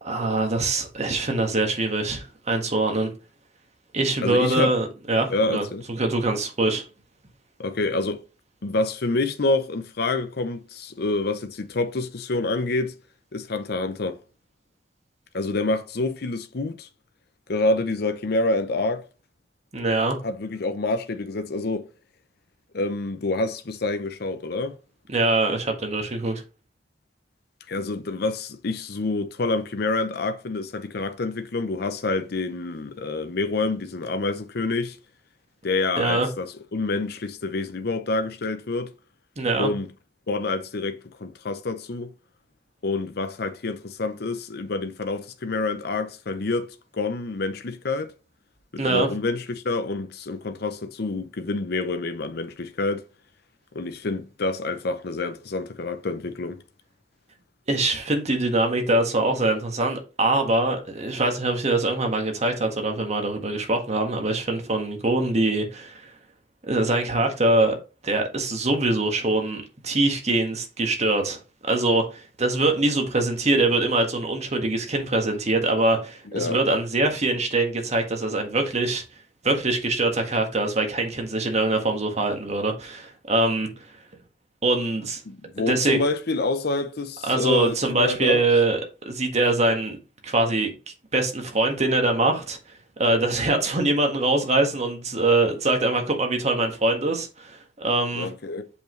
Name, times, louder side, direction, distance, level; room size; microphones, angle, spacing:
voice 1, 0.0-3.1 3.9-6.9 19.7-20.2 25.1-26.4 36.0-36.3 39.4-39.7 48.8-49.1 57.7-66.1 66.7-67.8 68.0-71.4 71.6-79.0 79.4-83.7 84.6-85.2 85.6-86.0 87.2-88.8 89.1-90.0 90.2-90.7 91.1-92.6 93.0-98.3, right 2 dB, 40° right, 1.7 m, -23 dB
voice 2, 4.2-4.7 5.3-5.8 7.6-8.2 8.6-13.0 13.3-14.2 15.3-16.9 17.5-19.0 20.2-21.9 22.7-24.8 27.7-35.0 35.6-38.9 39.6-39.9 40.3-42.1 42.8-48.1 48.7-53.0 53.7-56.6 76.3-76.6 85.2-88.4 98.1-98.7, left 3 dB, 60° left, 0.7 m, -27 dB
6.9 x 5.4 x 3.2 m
head